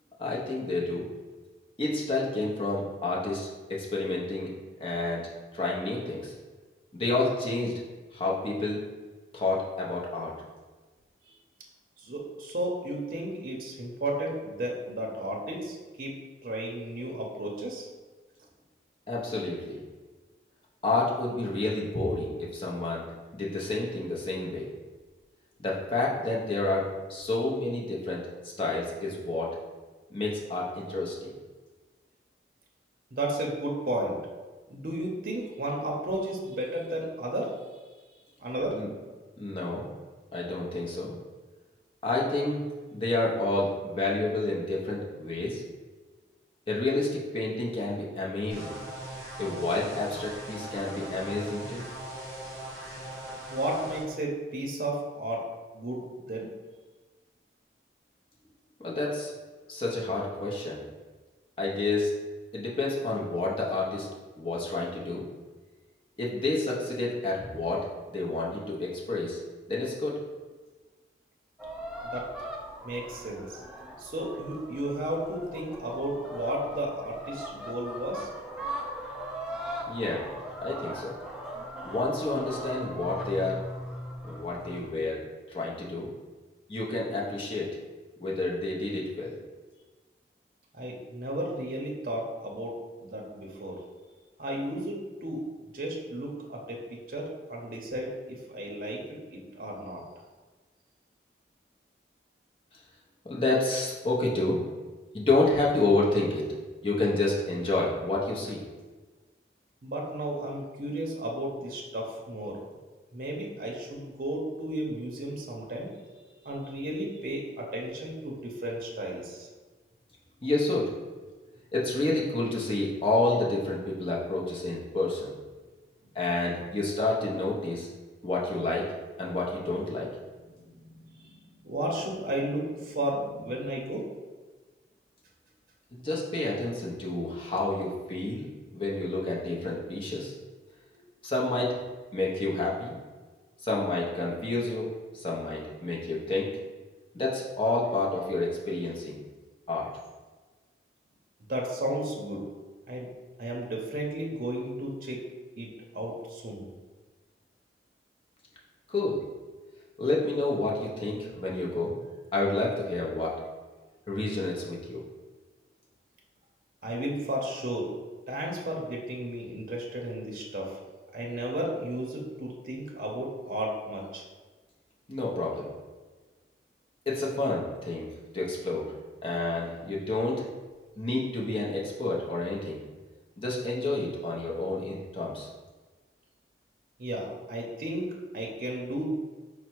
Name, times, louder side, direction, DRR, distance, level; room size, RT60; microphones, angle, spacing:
voice 1, 0.2-1.1 1.8-4.5 4.8-6.3 6.9-7.7 8.1-8.8 9.3-10.3 19.1-19.8 20.8-23.0 23.3-24.7 25.6-29.5 30.1-31.3 38.7-38.9 39.4-39.9 40.3-41.2 42.0-42.6 42.9-45.6 46.7-48.8 49.4-51.9 58.8-59.3 59.7-60.8 61.6-62.1 62.5-64.1 64.4-65.3 66.2-69.4 69.7-70.1 79.9-80.2 80.6-81.1 81.8-83.6 84.2-85.2 85.5-86.1 86.7-87.7 88.2-89.3 103.2-104.6 105.1-106.5 106.8-108.6 120.4-120.9 121.7-125.3 126.1-127.9 128.2-128.9 129.2-130.1 135.9-138.5 138.7-140.3 141.2-141.8 142.1-143.0 143.6-146.5 147.1-149.2 149.7-149.9 158.9-159.2 160.0-162.0 162.3-163.3 164.1-165.0 175.1-175.7 177.1-178.1 178.3-178.9 179.2-180.4 181.0-182.8 183.4-185.5, left 2 dB, 30° left, -3 dB, 0.7 m, -29 dB
voice 2, 12.0-16.2 16.4-17.9 33.1-34.2 34.7-37.6 38.4-38.8 53.5-55.4 55.7-56.0 56.3-56.5 72.1-72.3 72.8-73.6 74.0-78.3 90.7-93.8 94.4-95.4 95.7-99.0 99.3-100.3 109.8-112.6 113.1-115.9 116.4-119.5 130.7-131.4 131.6-134.0 151.5-152.4 152.9-153.1 153.4-155.3 155.6-156.7 166.8-167.9 168.3-170.8 171.1-174.2 187.0-189.1, right 1 dB, 50° right, -1 dB, 0.6 m, -33 dB
sound 1, 48.5-54.0, right 1 dB, 15° left, 1.1 m, -40 dB
sound 2, 71.6-84.9, right 1 dB, 5° right, 0.3 m, -39 dB
4.3 x 2.1 x 4.5 m, 1.3 s
head